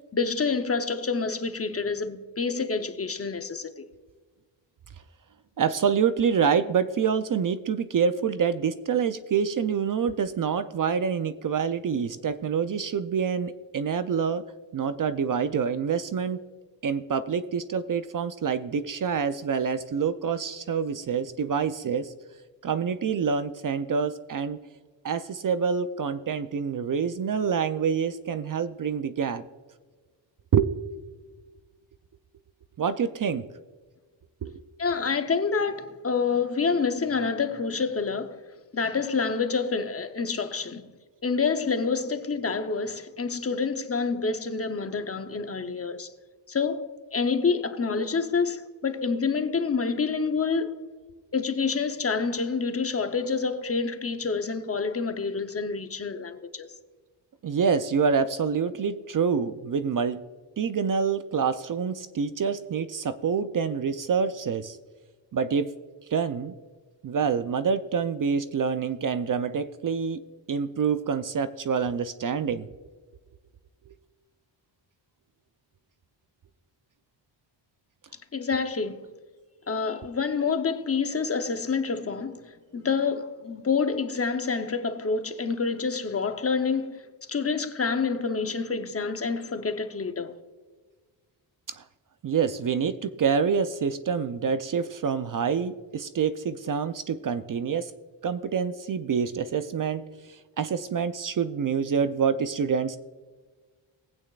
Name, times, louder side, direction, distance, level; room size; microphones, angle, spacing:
voice 1, 0.1-3.8 34.8-38.4 38.7-40.9 41.2-46.1 46.5-50.8 51.3-56.7 78.3-79.1 79.7-90.3, left 5 dB, 30° left, 0.8 m, -28 dB
voice 2, 5.6-14.4 14.7-16.4 16.8-22.1 22.6-24.6 25.0-29.4 30.5-30.7 32.8-33.5 34.4-34.6 57.4-60.2 60.6-64.8 65.3-65.7 66.1-66.5 67.0-72.7 91.7-91.8 92.2-97.9 98.2-103.0, right 6 dB, 45° right, 0.5 m, -27 dB
19.5 x 8.9 x 2.4 m
wide cardioid pair, 115°, 48 cm